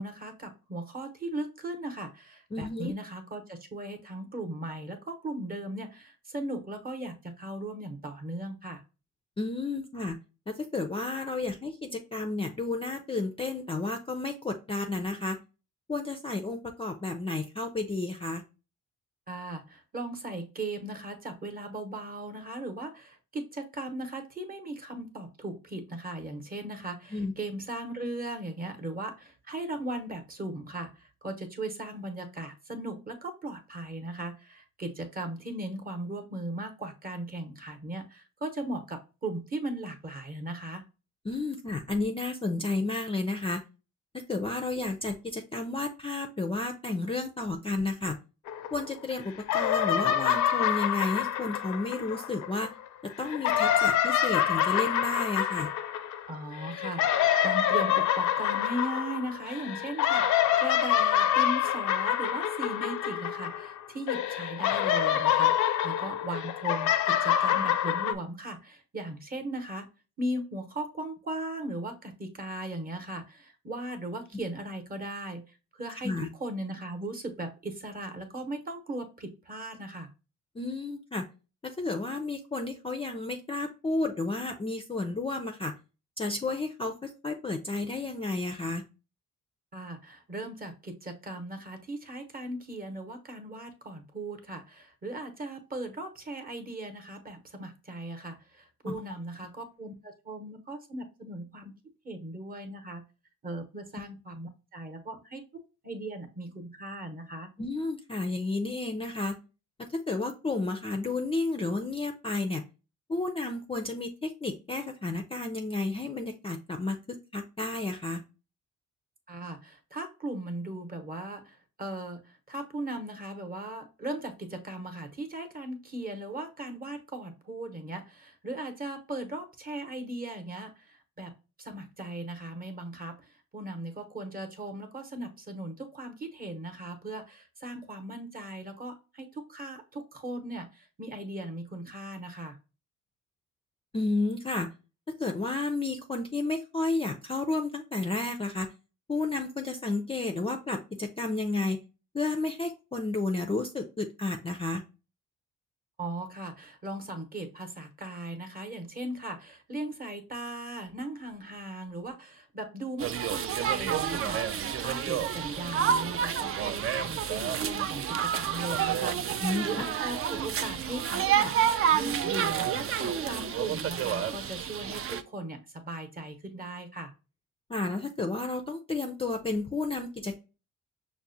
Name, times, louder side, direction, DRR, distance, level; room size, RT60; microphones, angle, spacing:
voice 1, 0.0-8.8 19.3-40.8 56.3-69.9 70.2-76.1 76.4-80.1 89.7-101.7 102.0-103.0 103.4-107.5 119.3-131.3 131.6-142.6 156.0-177.1, right 1 dB, 30° right, 4 dB, 0.9 m, -38 dB
voice 2, 2.5-2.9 9.4-10.2 10.5-15.4 15.9-18.4 27.1-27.3 41.3-43.6 44.1-48.2 48.7-52.7 53.0-55.7 76.0-76.3 80.6-81.2 81.6-85.7 86.2-88.8 98.9-99.0 107.6-109.4 109.8-112.6 113.1-118.2 143.9-144.7 145.2-148.7 149.1-151.8 152.1-154.8 169.4-169.8 177.7-180.4, left 3 dB, 20° left, 6 dB, 0.4 m, -32 dB
Yandere laughter, 48.5-49.1 49.4-52.7 53.2-63.8 64.1-68.1, left 10 dB, 75° left, 0.5 m, -26 dB
Children playing in a park, 163.0-175.2, right 9 dB, 45° right, 0.4 m, -29 dB
5.8 x 2.1 x 2.6 m, 0.31 s
cardioid pair, 90°, 30 cm